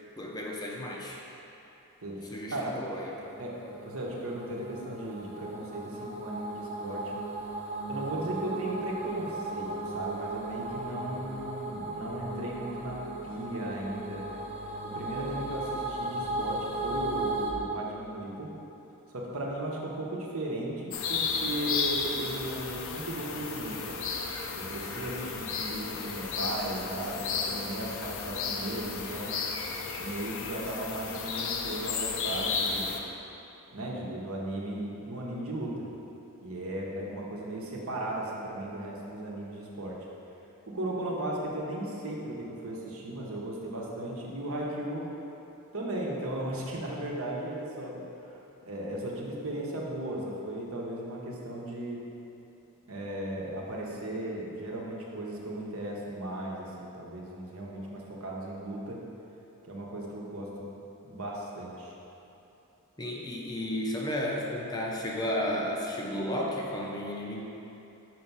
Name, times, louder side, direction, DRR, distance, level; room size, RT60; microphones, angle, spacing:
voice 1, 0.2-1.2 2.3-3.4 63.0-67.4, left 1 dB, 15° left, -2 dB, 0.6 m, -33 dB
voice 2, 2.0-2.7 3.4-7.2 7.9-14.3 14.8-18.5 19.1-24.0 24.5-29.4 30.0-32.9 33.7-35.9 36.4-40.0 40.7-45.1 45.7-48.1 48.7-52.0 52.9-59.0 59.6-60.7 61.0-61.9, right 1 dB, 65° right, -3 dB, 1.1 m, -36 dB
sound 1, 2.6-17.5, right 2 dB, 30° right, 0.8 m, -36 dB
sound 2, 20.9-33.0, left 5 dB, 60° left, 0.5 m, -33 dB
6.2 x 4.6 x 5.5 m, 3.0 s
head